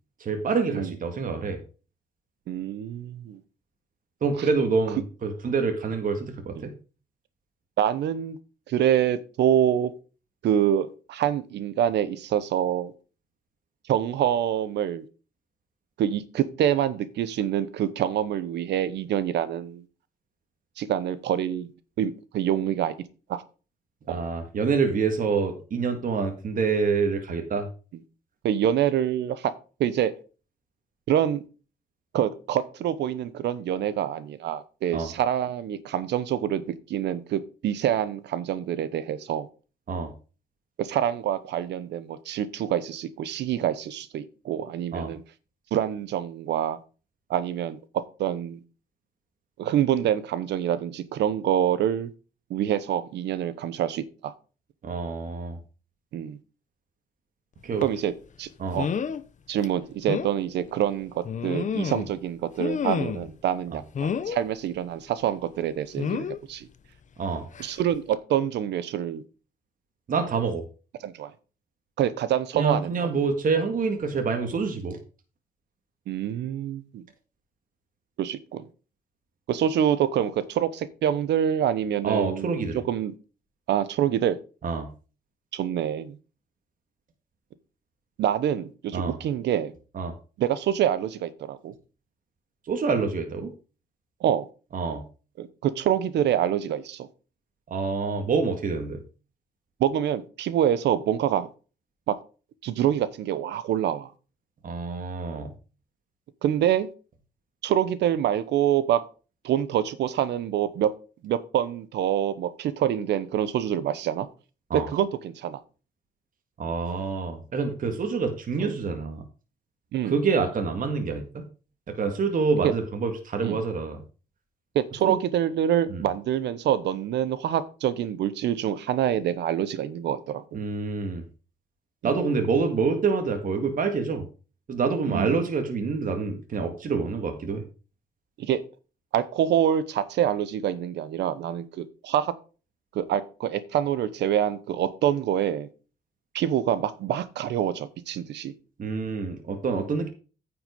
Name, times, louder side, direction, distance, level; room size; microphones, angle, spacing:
voice 1, 0.2-1.6 4.2-6.7 24.1-27.7 34.9-35.1 39.9-40.1 44.9-45.1 54.8-55.6 57.6-57.8 58.6-58.8 67.2-67.5 70.1-70.6 72.5-75.0 82.0-82.8 84.6-84.9 88.9-89.1 89.9-90.1 92.7-93.5 94.7-95.0 97.7-99.0 104.6-105.5 114.7-114.9 116.6-119.2 120.0-121.5 121.9-124.0 125.0-125.1 125.9-126.0 130.5-131.2 132.0-134.2 134.7-137.6 148.8-150.1, right 4 dB, 50° right, 2.0 m, -27 dB
voice 2, 2.5-3.4 6.6-6.7 7.8-8.4 8.7-9.9 10.4-12.9 13.9-15.1 16.0-19.8 20.8-21.7 22.0-22.9 23.3-23.4 24.1-24.2 28.4-29.5 29.8-30.1 31.1-31.4 32.1-36.6 36.9-39.5 40.8-45.2 45.7-46.8 47.3-47.8 48.2-48.6 49.6-52.1 52.5-54.3 56.1-56.4 57.8-58.1 58.4-58.9 59.5-66.7 67.6-69.2 71.0-71.3 72.0-73.1 76.1-77.0 78.2-78.6 79.5-82.5 82.9-83.1 83.7-84.4 85.5-86.2 88.2-89.7 90.4-91.7 94.2-94.5 95.4-97.1 99.8-101.5 102.1-102.2 102.6-104.1 106.4-106.9 107.6-109.0 109.4-110.9 111.2-114.3 114.7-115.6 118.6-118.7 119.9-120.1 122.6-122.7 123.4-123.6 124.7-130.6 132.0-132.1 135.1-135.3 138.4-138.6 139.1-142.3 142.9-145.7 146.3-148.5, right 10 dB, 85° right, 1.0 m, -26 dB
sound 1, 57.8-58.0 58.8-59.2 59.6-59.7 60.1-60.3 61.2-62.2 62.6-63.3 63.9-64.4 66.0-66.4 67.5-67.7 68.1-68.2, left 7 dB, 45° left, 0.8 m, -29 dB
9.5 x 5.9 x 5.2 m
cardioid pair, 100°, 17 cm